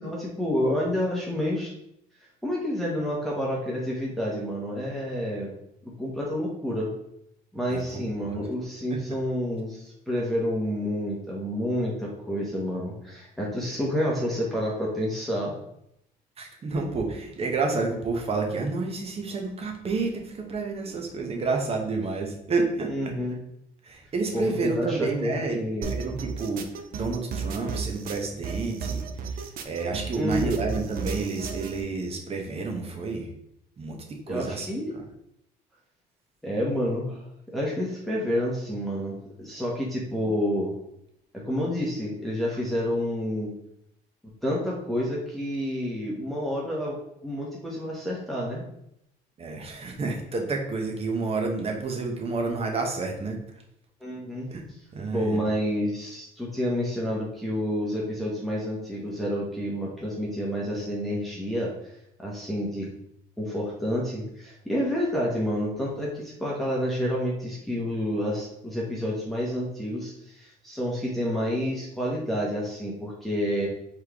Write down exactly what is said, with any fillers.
Então, tipo, eu ainda acho meio. est- Como é que eles ainda não acabaram a criatividade, mano? É completa loucura. Mas sim, mano, os Simpsons preveram muita, muita coisa, mano. É até surreal se você parar pra pensar. Não, pô, e é engraçado que o povo fala que, ah, não, esse Simpsons é do capeta, que fica prevendo essas coisas. É engraçado demais. Uhum. Eles O povo preveram ainda acha também, né? Eles que. preveram, tipo, Donald Trump sendo presidente. É, acho que o nove Uhum. onze também, eles, eles preveram, não foi? Um monte de Eu coisa acho assim, que. cara. É, mano. Eu acho que eles preveram sim, mano. Só que, tipo. É como eu disse, eles já fizeram tanta coisa que uma hora um monte de coisa vai acertar, né? É, tanta coisa que uma hora, não é possível que uma hora não vai dar certo, né? Uhum. Pô, Ai, mas tu tinha mencionado que os episódios mais antigos eram o que ma- transmitia mais essa energia, assim, de confortante. E é verdade, mano. Tanto é que, tipo, a galera geralmente diz que o- as- os episódios mais antigos são os que têm mais qualidade, assim, porque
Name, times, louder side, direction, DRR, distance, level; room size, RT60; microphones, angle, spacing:
voice 1, 0.0-1.7 2.4-5.5 6.0-6.9 7.5-15.5 22.9-23.4 24.3-26.0 30.1-30.5 34.3-34.9 36.4-37.2 37.5-40.7 41.3-43.5 44.4-48.6 54.0-54.5 55.1-61.7 62.2-62.9 63.4-73.7, equal, ahead, -5 dB, 1.0 m, -29 dB
voice 2, 7.7-8.5 16.4-22.9 23.8-26.6 26.9-33.3 33.8-34.7 49.4-53.4 54.5-54.6 54.9-55.4, right 3 dB, 35° right, 2 dB, 1.0 m, -30 dB
sound 1, 25.8-31.8, right 5 dB, 60° right, 0.6 m, -33 dB
4.3 x 3.3 x 3.5 m, 0.78 s
cardioid pair, 110°, 17 cm